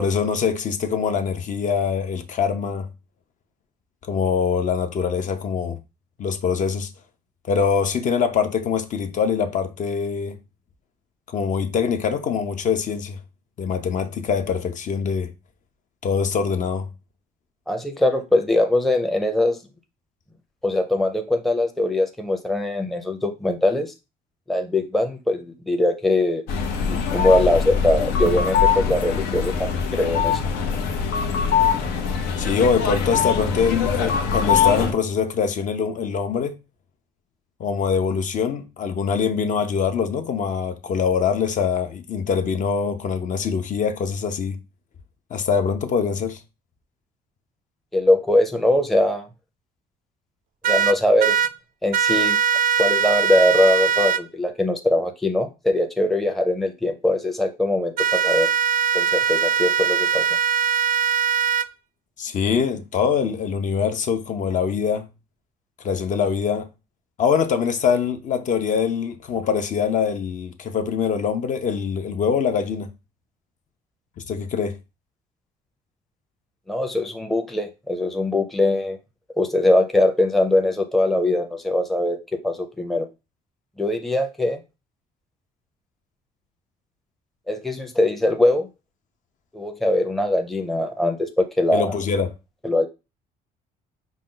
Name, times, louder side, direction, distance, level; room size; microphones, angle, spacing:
voice 1, 0.0-2.9 4.1-5.8 6.2-6.9 7.5-10.4 11.3-13.2 13.6-15.3 16.0-16.9 32.4-36.6 37.6-44.6 45.3-46.4 62.2-65.1 65.8-66.7 67.2-72.9 74.3-74.8 91.7-92.3, left 6 dB, 50° left, 0.6 m, -23 dB
voice 2, 17.7-19.6 20.6-23.9 24.5-26.4 26.9-30.4 47.9-49.3 50.6-51.4 51.8-52.4 52.8-58.5 58.9-60.3 76.7-79.0 79.4-82.2 82.4-83.1 83.8-84.6 87.5-88.7 89.5-91.9 92.6-92.9, left 1 dB, ahead, 0.6 m, -21 dB
sound 1, 26.5-34.9, left 6 dB, 90° left, 0.8 m, -22 dB
sound 2, 50.6-51.5 51.9-54.2 58.0-61.7, right 8 dB, 55° right, 0.4 m, -21 dB
5.0 x 2.2 x 3.8 m
cardioid pair, 110°, 17 cm